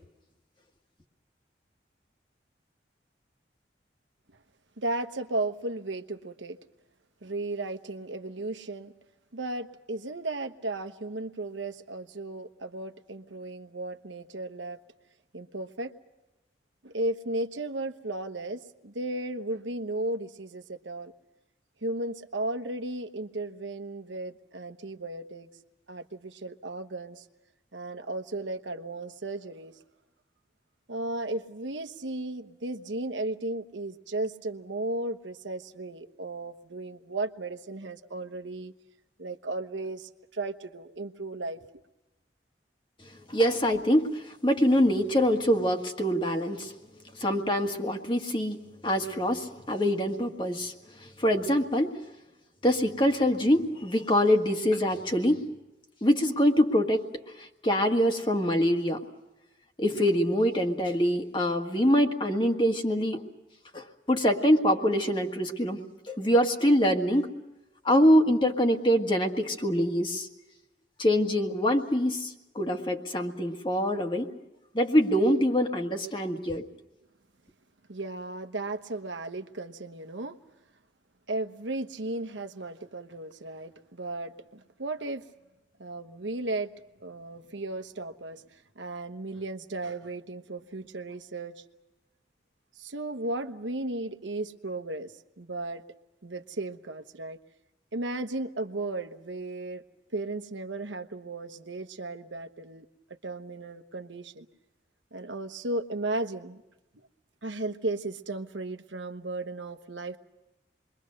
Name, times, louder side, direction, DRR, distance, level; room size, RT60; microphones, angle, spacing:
voice 1, 4.8-6.6 7.2-8.9 9.3-14.8 15.3-15.9 16.8-21.1 21.8-25.5 25.9-27.2 27.7-29.8 30.9-38.7 39.2-41.7 77.9-80.4 81.3-85.2 85.8-86.7 87.0-91.6 92.8-95.8 96.2-97.4 97.9-99.8 100.1-102.9 103.2-104.5 105.1-106.6 107.4-110.2, right 2 dB, 85° right, 8 dB, 1.2 m, -35 dB
voice 2, 43.3-46.7 47.1-50.7 51.0-52.0 52.6-55.5 56.0-59.1 59.8-63.2 63.7-65.8 66.1-67.3 67.8-70.3 71.0-74.3 74.7-76.6, equal, 25° left, 4 dB, 1.7 m, -25 dB
28.5 x 22.5 x 6.6 m, 0.99 s
head